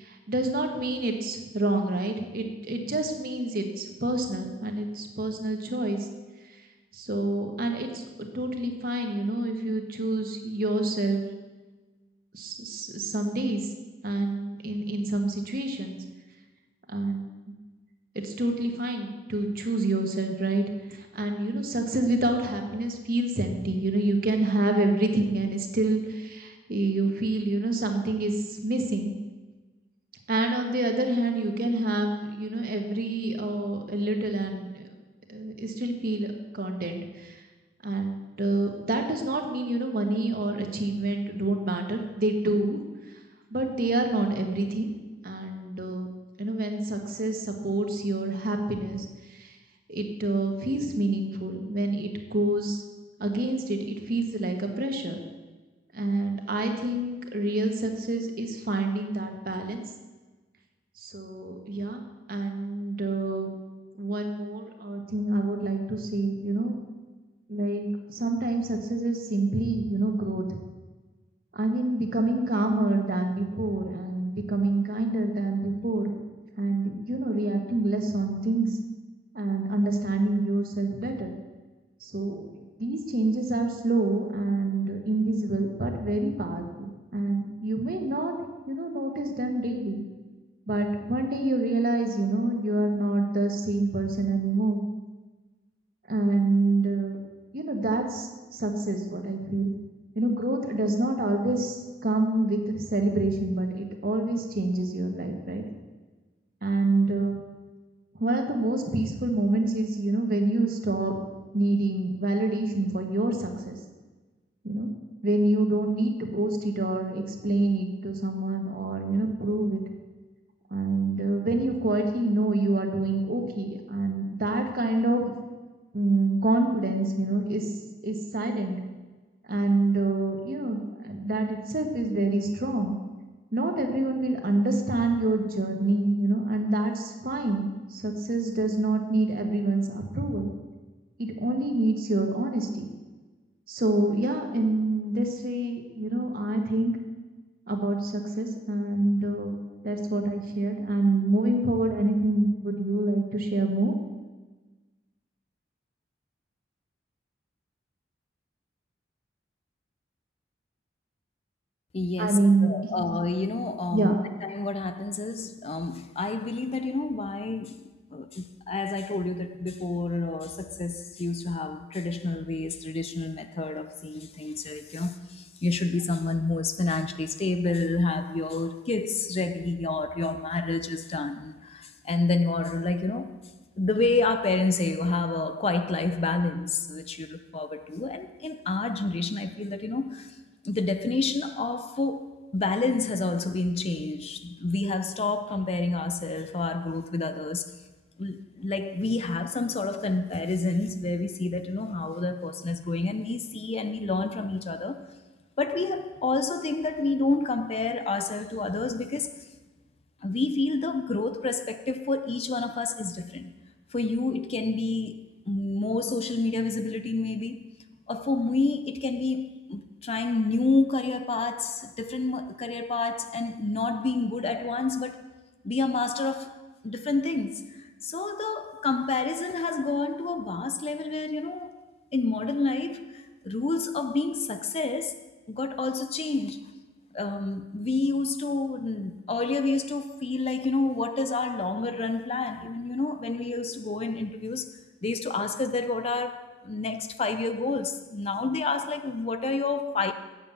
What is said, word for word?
does not mean it's wrong, right? It it just means it's personal and it's personal choice. So, and it's totally fine, you know, if you choose yourself s- s- some days and in in some situations, and it's totally fine to choose yourself, right? And you know, success without happiness feels empty. You know, you can have everything and still you feel, you know, something is missing. And on the other hand, you can have, you know, every uh, a little and uh, still feel content. And uh, that does not mean, you know, money or achievement don't matter. They do, but they are not everything. And uh, you know, when success supports your happiness, it uh, feels meaningful. When it goes against it, it feels like a pressure. And I think real success is finding that balance. So yeah. And uh, one more uh, thing I would like to say, you know, like sometimes success is simply, you know, growth. I mean, becoming calmer than before and becoming kinder than before, and, you know, reacting less on things and understanding yourself better. So these changes are slow and invisible, but very powerful. And you may not, you know, notice them daily, but one day you realize, you know, you are not the same person anymore. And, uh, you know, that's success, what I feel. You know, growth does not always come with celebration, but it always changes your life, right? And uh, one of the most peaceful moments is, you know, when you stop needing validation for your success, you know, when you don't need to post it or explain it to someone or, you know, prove it. And uh, when you quietly know you are doing okay, and that kind of mm, confidence, you know, is is silent. And uh, you know, that itself is very strong. Not everyone will understand your journey, you know, and that's fine. Success does not need everyone's approval, it only needs your honesty. So yeah, in this way, you know, I think about success. And uh, that's what I shared. And moving forward, anything would you like to share more? I Yes, mean, uh, you know, um, yeah. at time what happens is, um, I believe that, you know, why, uh, as I told you that before, uh, success used to have traditional ways, traditional method of seeing things, like, you know, you should be someone who is financially stable, have your kids ready, or your marriage is done, and then you're like, you know, the way our parents say, you have a quiet life balance which you look forward to. And in our generation, I feel that, you know, the definition of balance has also been changed. We have stopped comparing ourselves, our growth with others. Like, we have some sort of comparisons where we see that, you know, how the person is growing, and we see and we learn from each other. But we have also think that we don't compare ourselves to others, because we feel the growth perspective for each one of us is different. For you, it can be more social media visibility, maybe, or for me, it can be trying new career paths, different mo- career paths, and not being good at once, but be a master of different things. So the comparison has gone to a vast level where, you know, in modern life, rules of being success got also changed. Um, we used to Earlier we used to feel like, you know, what is our longer run plan. Even, you know, when we used to go in interviews, they used to ask us that what are next five year goals. Now they ask like, what are your five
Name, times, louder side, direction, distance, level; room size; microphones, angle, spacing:
voice 1, 0.0-6.1 6.9-11.2 12.3-13.7 14.0-16.0 16.9-17.3 18.1-29.1 30.3-34.8 35.3-37.4 37.8-42.8 43.5-44.9 45.2-46.1 46.4-49.5 49.9-52.8 53.2-55.2 55.9-59.8 61.0-62.0 62.3-63.5 64.0-66.8 67.5-70.6 71.5-76.2 76.6-78.7 79.3-81.3 82.0-88.3 88.7-90.0 90.7-94.8 96.1-97.2 97.5-99.7 100.1-105.6 106.6-107.4 108.1-111.1 111.5-113.7 114.6-114.9 115.2-119.8 120.7-125.3 125.9-127.7 128.0-128.8 129.5-132.9 133.5-140.5 141.2-142.8 143.7-147.0 147.7-149.5 149.8-153.9 162.2-162.7 163.0-163.1 163.9-164.3, right 2 dB, 55° right, 1.2 m, -27 dB
voice 2, 161.9-183.4 183.8-190.3 190.6-197.7 198.2-205.1 205.6-209.3 210.2-213.5 213.9-215.2 215.5-217.6 218.1-225.2 225.6-227.6 228.0-231.8 232.1-235.2 235.5-236.6 237.1-244.7 245.0-250.1, left 3 dB, 35° left, 0.4 m, -29 dB
8.8 x 7.3 x 6.9 m
head